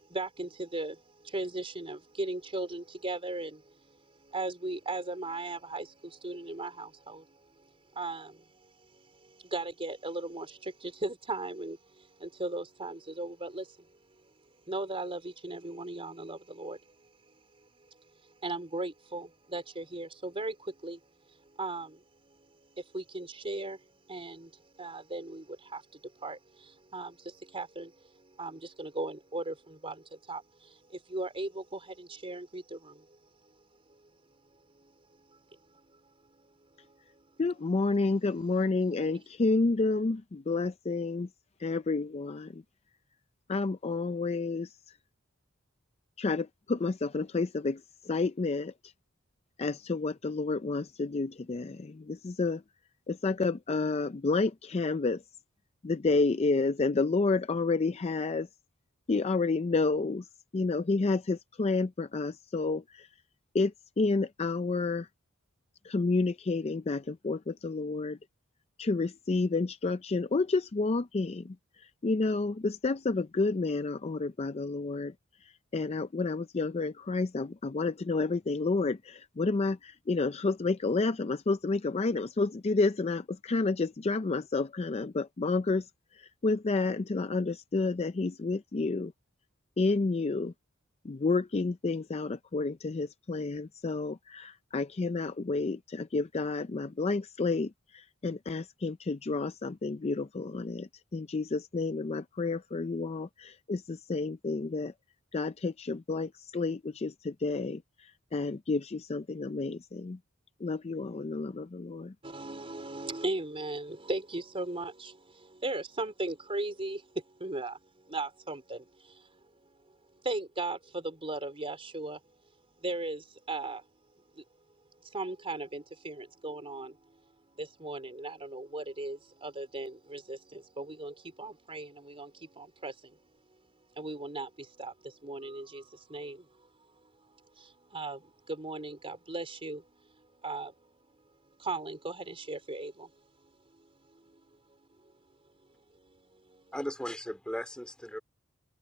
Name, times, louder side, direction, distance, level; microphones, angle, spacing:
voice 1, 0.0-13.9 14.7-17.0 18.2-21.0 21.3-22.4 22.7-33.2 34.7-34.9 35.2-35.4 36.3-36.4 36.8-37.2 38.0-38.1 38.5-38.7 39.1-39.2 112.2-119.3 120.2-122.2 122.8-123.8 124.3-124.4 125.0-127.2 127.6-133.2 134.0-136.7 137.6-140.7 141.6-143.1 143.7-144.4 146.0-146.1 146.5-146.7, right 2 dB, 30° right, 4.4 m, -38 dB
voice 2, 37.4-41.3 41.6-42.5 43.5-44.7 46.2-47.8 48.1-48.7 49.6-52.6 53.1-55.2 55.8-58.5 59.1-60.2 60.5-62.8 63.5-63.7 64.0-65.1 65.9-68.2 68.8-71.4 72.0-75.1 75.7-85.8 86.4-89.1 89.8-90.5 91.1-97.7 98.2-104.9 105.3-107.8 108.3-110.2 110.6-112.1, left 3 dB, 30° left, 0.4 m, -30 dB
voice 3, 146.7-148.2, equal, 5° left, 3.4 m, -37 dB
head